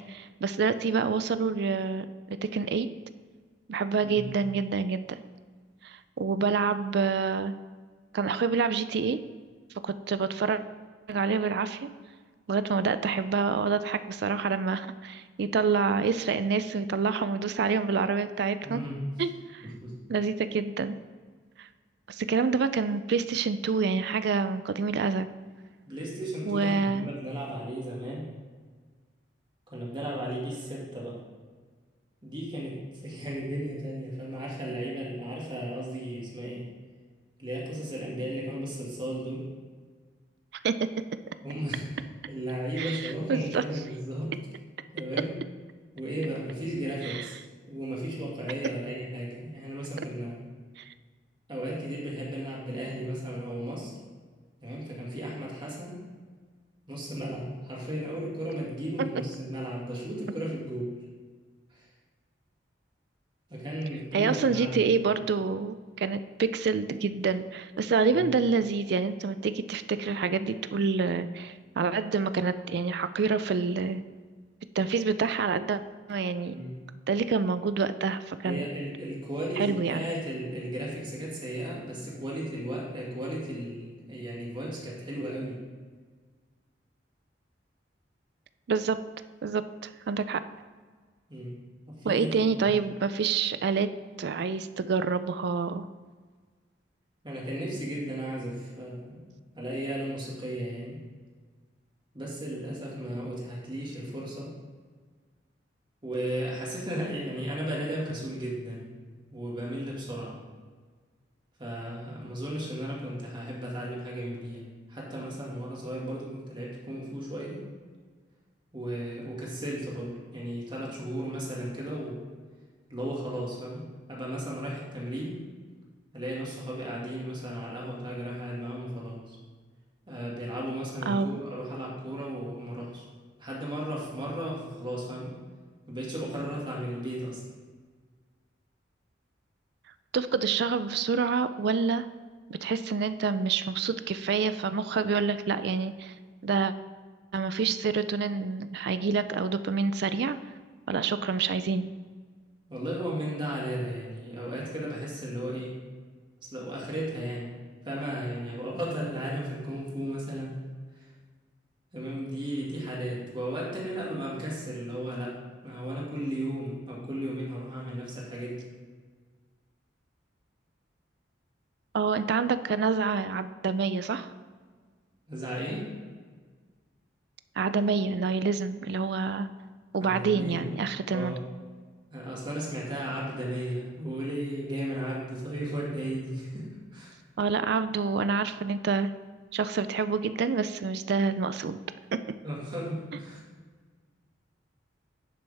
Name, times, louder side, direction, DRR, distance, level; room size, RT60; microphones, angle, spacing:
voice 1, 0.1-2.9 3.7-5.2 5.8-7.5 8.1-9.2 9.8-10.6 11.1-11.9 12.5-18.8 19.2-19.7 20.1-21.0 21.6-21.7 22.1-25.3 26.5-27.1 40.6-40.9 42.8-43.6 47.1-47.2 50.8-50.9 64.1-74.0 74.8-75.8 76.1-76.5 77.1-78.7 79.6-80.0 88.7-89.0 89.4-90.4 92.0-93.9 94.2-95.9 131.1-131.4 140.1-142.1 142.6-146.1 146.4-146.7 147.3-150.4 150.9-151.9 171.9-174.3 177.6-179.5 179.9-181.3 187.4-189.1 189.5-191.8 192.1-192.2, right 5 dB, 65° right, 13 dB, 0.4 m, -27 dB
voice 2, 18.6-19.0 19.6-19.9 25.9-28.3 29.7-31.2 32.2-36.7 37.4-39.5 41.4-42.0 42.3-44.3 44.9-45.4 45.9-47.4 47.7-50.5 51.5-53.9 54.6-56.0 56.9-61.0 61.7-61.9 63.5-64.8 68.1-68.4 76.5-76.8 78.4-85.6 91.3-91.6 91.9-92.6 97.2-99.2 99.5-101.0 102.1-104.5 106.0-108.9 109.3-110.4 111.6-117.6 118.7-122.2 122.9-125.4 126.1-129.4 130.1-133.0 133.4-135.3 135.9-137.5 152.7-155.7 156.4-157.6 157.8-160.6 161.0-161.1 161.9-165.4 165.6-168.7 175.3-175.9 180.0-180.8 181.1-181.4 182.1-187.2 192.4-193.4, right 1 dB, 25° right, -4 dB, 2.1 m, -35 dB
10.5 x 6.6 x 3.4 m, 1.5 s
head